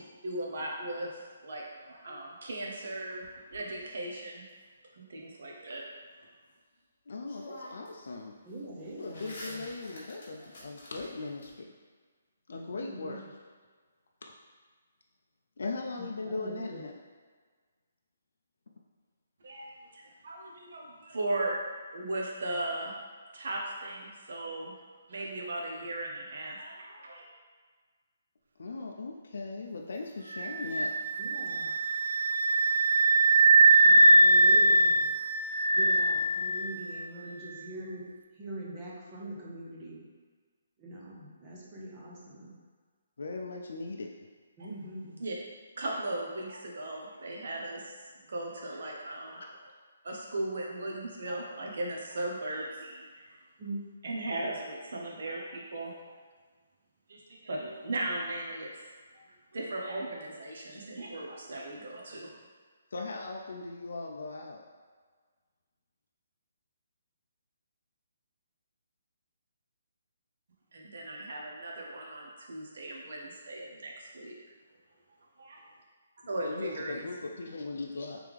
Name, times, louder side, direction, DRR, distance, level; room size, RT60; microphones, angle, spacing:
voice 1, 0.2-3.2 3.5-4.4 4.9-5.9 19.4-21.6 21.9-22.9 23.3-24.7 25.1-27.3 45.2-45.3 45.8-47.9 48.3-49.4 50.0-53.3 54.0-55.9 57.1-58.7 59.5-62.3 70.7-74.3 75.4-75.6 76.3-77.0, right 1 dB, 55° right, -2 dB, 0.8 m, -37 dB
sound 1, 3.2-4.5 6.7-6.8 7.2-8.0 8.3-11.5, left 1 dB, 40° left, 1.1 m, -48 dB
voice 2, 7.1-8.3 9.0-11.7 12.5-13.2 14.2-14.3 15.6-16.9 28.6-30.9 43.2-44.1 62.9-64.6 76.4-78.2, left 3 dB, 65° left, 0 dB, 0.4 m, -38 dB
voice 3, 8.4-9.6 12.5-13.3 16.0-16.9 31.2-31.7 33.8-35.1 35.7-38.0 38.4-40.1 40.8-42.6 44.6-45.2 53.6-53.8, right 2 dB, 20° right, -4 dB, 0.6 m, -43 dB
sound 2, 30.3-37.1, right 2 dB, 85° right, 0.3 m, -22 dB
3.3 x 3.3 x 3.5 m, 1.5 s
hypercardioid pair, 175°, 0 cm